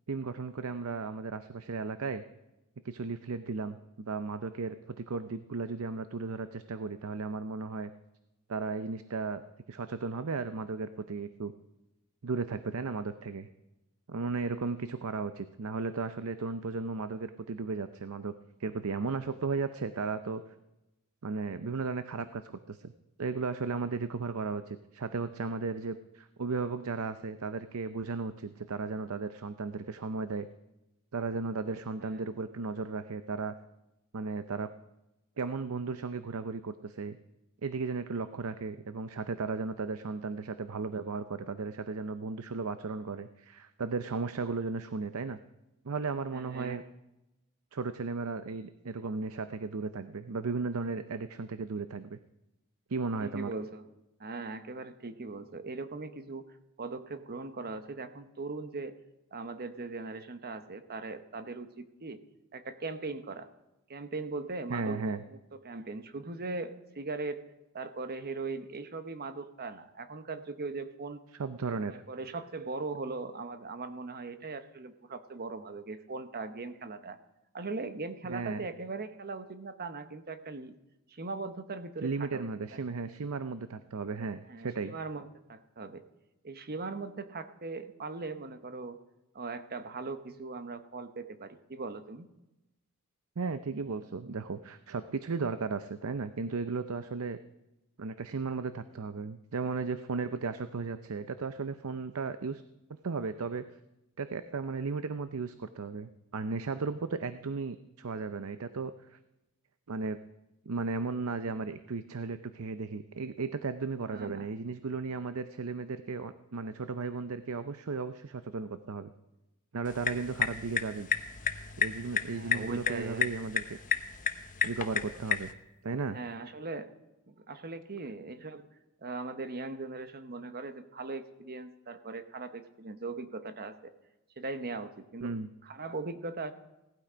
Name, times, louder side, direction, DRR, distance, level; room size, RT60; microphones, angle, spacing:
voice 1, 0.1-2.2 2.8-7.9 8.5-9.4 9.7-11.5 12.2-13.5 14.1-18.3 18.6-20.4 21.2-22.9 23.2-30.5 31.1-33.5 34.1-34.7 35.4-37.2 37.6-45.4 45.8-46.8 47.7-52.2 52.9-53.5 64.7-65.2 71.4-72.0 78.2-78.7 82.0-84.9 93.4-97.4 98.0-102.6 102.9-103.6 104.2-109.2 109.9-110.2 110.7-119.1 119.7-121.1 121.8-123.8 124.6-125.5 125.8-126.2 135.2-135.5, right 4 dB, 65° right, 11 dB, 0.6 m, -35 dB
voice 2, 46.3-46.8 53.2-53.8 54.2-59.0 59.3-62.2 62.5-63.5 63.9-65.0 65.3-67.4 67.7-71.2 71.9-77.2 77.5-80.7 81.1-82.4 82.7-83.0 84.5-86.0 86.4-89.0 89.3-92.3 114.0-114.5 122.4-123.3 126.1-126.9 127.3-128.6 129.0-133.9 134.4-135.3 135.6-136.5, right 3 dB, 45° right, 10 dB, 0.9 m, -39 dB
sound 1, 119.8-125.5, left 6 dB, 35° left, 0.9 m, -33 dB
17.5 x 12.0 x 5.1 m, 0.95 s
head